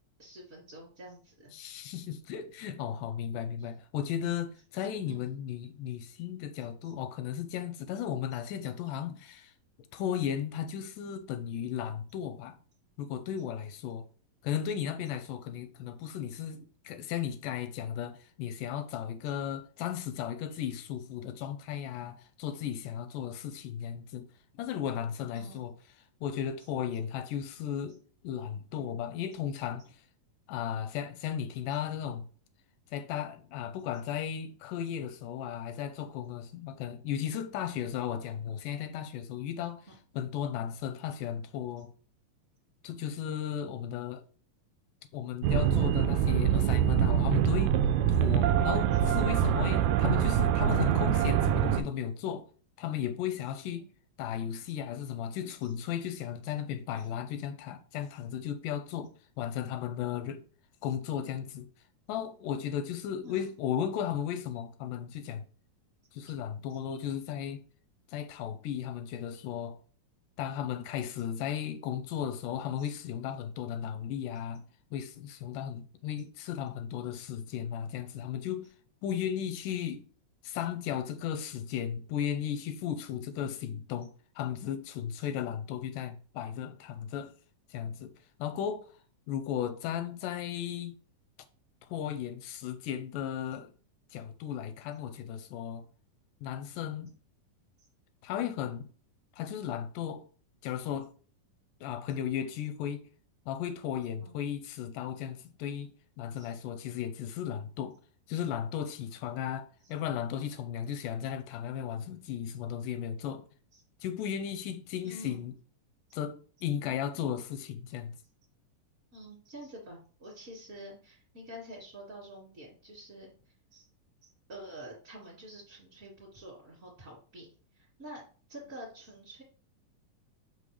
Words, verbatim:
十分钟这样子。哦，好，明白明白。我觉得在你嗯们女女性的角度，哦，可能是这样子，但是我们男性的角度，好像拖延它就是等于懒惰吧。如果对我来说，可能对你那边来说，肯定可能不是，你是像你刚才讲的，你想要找一个暂时找一个自己舒服的状态呀、做自己想要做的事情这样子。但是如果男生来嗯说，我觉得拖延它就是懒惰吧，因为通常。啊、像像你听到这种在大啊、不管在课业的时候啊，还是在做工的时候，可能尤其是大学的时候，我讲我现在在大学的时候遇到嗯很多男生，他喜欢拖，这就是我们的我们要做的那些 assignment 啊，他们都会拖，然后是为什么诶？他们就是他们很空闲，什么东西都没有做，他们也不会想要去打游戏啊，还是什么，就纯粹就想在那边摆烂，就这样躺这样躺着就不要做，完成他们的任工作这样子。然后我觉得就是为嗯我问过他们为什么，他们就讲就是懒惰咯，就是在在逃避。他们觉得说，当他们开始在工作的时候，他们会使用到很多的脑力啊，会使使用到很会吃他们很多的时间啊，这样子他们就不愿意去上交这个时间，不愿意去付出这个行动，他们只是纯粹的懒惰，就在摆着躺着这样子。然后过后如果站在拖延时间的角度来看，我觉得说男生他会很，他就是懒惰。假如说啊朋友约聚会，然后会拖延，嗯会迟到这样子，对于男生来说其实也只是懒惰，就是懒惰起床啊，要不然懒惰去冲凉，就喜欢在那边躺在那边玩手机，什么东西也没有做，就不愿意去进嗯行这应该要做的事情这样子。嗯，这样子吧。我其实你刚才说到重点，就是呃，他们就是纯粹不做，然后逃避。那这个纯粹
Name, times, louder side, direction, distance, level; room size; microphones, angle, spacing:
voice 1, 0.2-1.5 5.0-5.2 25.3-25.6 39.9-40.0 53.6-53.8 55.6-55.7 63.2-63.5 72.8-72.9 104.2-104.4 106.3-106.5 113.7-113.8 115.0-115.4 119.1-123.3 123.7-123.9 124.2-127.5 127.7-128.2 128.5-129.4, right 1 dB, 30° right, 2.0 m, -47 dB
voice 2, 1.5-9.5 9.9-12.6 13.0-14.0 14.4-24.3 24.6-25.7 26.2-28.0 28.2-30.0 30.5-32.2 32.9-39.9 40.1-41.9 42.8-44.2 45.1-47.8 48.1-52.5 52.8-53.8 54.2-60.4 60.8-61.7 62.1-65.4 66.1-67.6 68.1-69.8 70.4-74.6 74.9-78.7 79.0-80.1 80.4-87.3 87.7-88.1 88.4-88.9 89.3-90.9 91.9-93.7 94.1-95.8 96.4-97.1 98.2-98.9 99.4-100.2 100.6-101.1 101.8-103.0 103.5-105.9 106.2-108.0 108.3-113.4 114.0-115.5 116.1-118.1, left 9 dB, 85° left, 2.2 m, -35 dB
sound 1, 45.4-51.8, right 10 dB, 85° right, 1.6 m, -25 dB
6.3 x 5.4 x 3.3 m
omnidirectional pair, 3.8 m